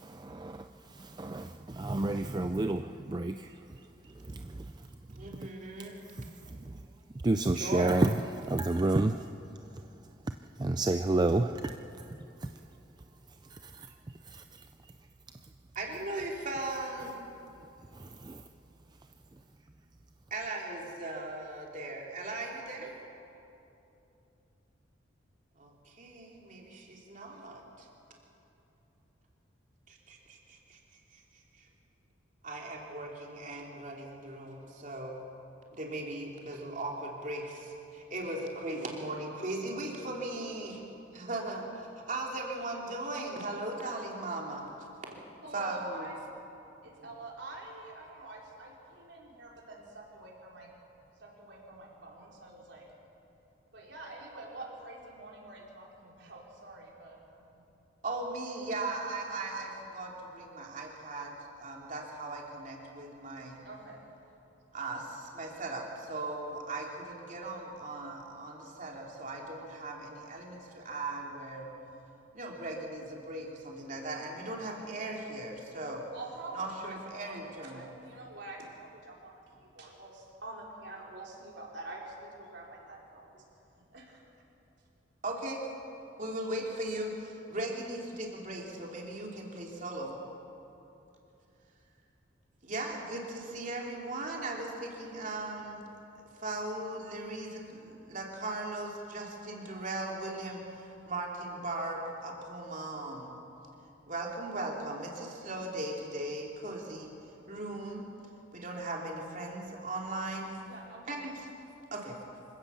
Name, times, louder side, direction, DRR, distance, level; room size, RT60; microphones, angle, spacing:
voice 1, 0.0-3.5 4.3-4.7 5.4-5.5 6.2-6.3 6.6-6.7 7.2-9.3 10.6-11.8 12.4-12.5 13.5-13.9 14.3-14.4 18.0-18.4, right 2 dB, 20° right, 8 dB, 0.4 m, -30 dB
voice 2, 5.1-6.0 7.5-8.0 15.7-17.2 20.3-23.0 25.6-27.9 29.9-30.8 31.1-31.2 31.6-31.7 32.4-35.2 35.7-40.8 41.1-44.7 45.5-46.0 58.0-63.6 64.7-71.7 72.3-76.0 76.5-77.9 85.2-85.6 86.2-90.2 92.6-95.8 96.2-103.4 104.1-107.1 107.5-108.1 108.5-110.5 111.1-111.3 111.9-112.1, right 2 dB, 40° right, -1 dB, 3.1 m, -38 dB
voice 3, 45.4-46.2 46.8-50.7 51.2-52.9 53.7-57.6 63.6-64.0 76.1-83.4 83.9-84.3 110.2-110.4 110.7-111.2, right 2 dB, 60° right, -2 dB, 4.5 m, -47 dB
26.0 x 16.5 x 7.1 m, 2.8 s
head